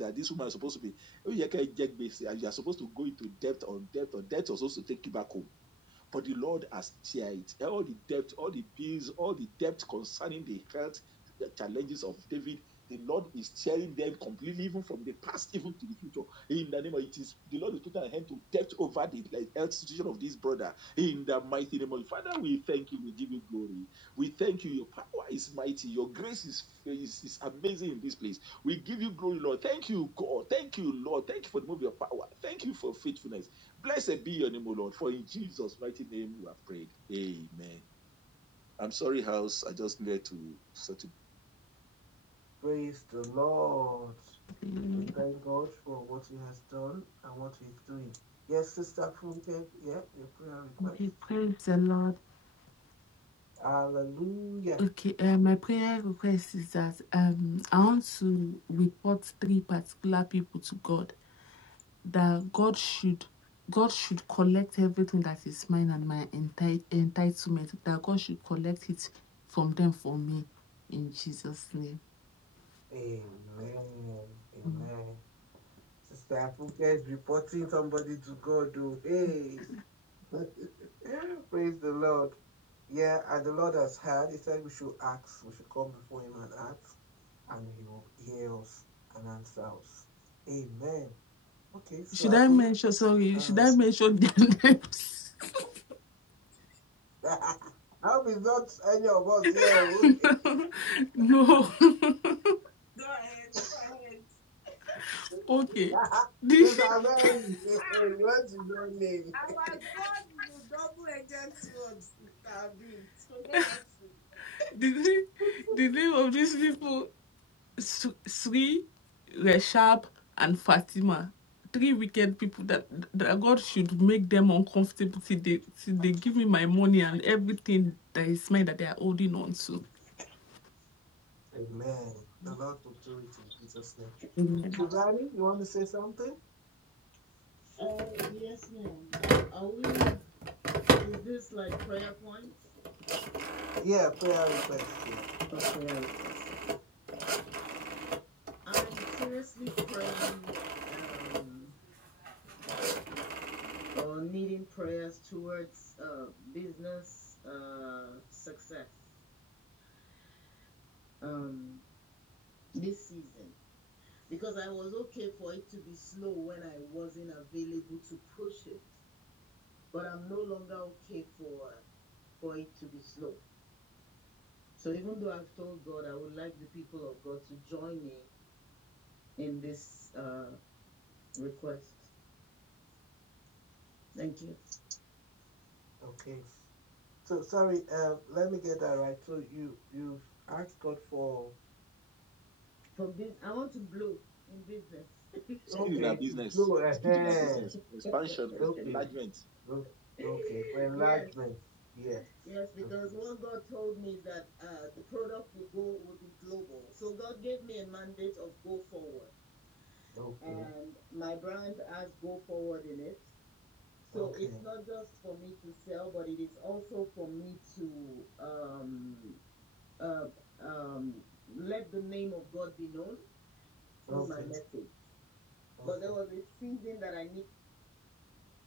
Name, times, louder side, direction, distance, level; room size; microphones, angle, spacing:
voice 1, 0.0-5.5 6.1-11.0 11.4-12.6 12.9-37.8 38.8-41.1 195.8-196.6 197.0-199.4, right 2 dB, 25° right, 0.4 m, -37 dB
voice 2, 42.6-44.1 44.9-48.1 48.5-51.0 53.6-54.8 72.9-75.2 76.3-79.6 80.3-82.3 82.9-86.7 87.5-88.8 89.1-90.0 90.5-91.1 91.9-92.7 93.3-93.7 97.2-97.7 98.0-100.0 103.5-103.9 105.3-105.4 105.7-106.2 106.6-109.3 115.4-116.0 131.5-133.5 134.0-134.1 134.8-136.4 143.8-145.2 186.0-186.4 187.3-190.2 190.5-191.5 195.7-197.7 198.6-199.0 199.7-199.8 200.2-201.5 201.9-202.2 210.1-210.7 214.1-214.5 224.1-224.5 225.8-225.9, right 2 dB, 85° right, 1.3 m, -33 dB
voice 3, 44.6-45.1 50.8-52.1 54.8-54.9 55.2-61.0 62.0-63.2 63.7-69.1 69.5-70.4 70.9-72.0 74.6-74.9 79.7-79.8 92.1-95.6 99.6-102.5 105.1-105.2 105.5-105.9 106.4-107.3 113.5-113.8 114.4-115.2 115.8-117.1 117.8-118.8 119.3-120.0 120.4-121.3 121.7-129.8 132.4-132.6 134.4-134.7, left 4 dB, 70° left, 0.5 m, -26 dB
voice 4, 103.0-104.3 104.6-105.0 107.8-108.2 109.3-113.8 114.3-114.7, equal, 55° left, 2.0 m, -40 dB
voice 5, 137.6-140.2 140.9-142.5 145.5-146.6 147.5-148.2 148.7-151.7 153.9-158.9 159.8-160.7 161.2-161.8 162.7-163.5 164.0-168.8 169.9-171.8 172.4-173.4 174.8-178.3 179.4-180.6 181.3-182.1 184.1-184.6 192.9-194.2 194.5-195.1 195.3-195.9 198.0-198.3 200.2-201.3 202.0-209.3 209.8-213.1 214.1-219.4 220.0-220.3 220.6-223.2 224.1-224.9 225.8-227.4, right 1 dB, 5° left, 1.2 m, -42 dB
sound 1, 137.9-139.6 139.8-141.2 141.7-142.1 142.4-142.5 142.8-146.8 147.1-148.2 148.5-149.4 149.7-151.4 152.2-154.1, right 2 dB, 45° right, 1.0 m, -34 dB
4.9 x 4.0 x 2.2 m
head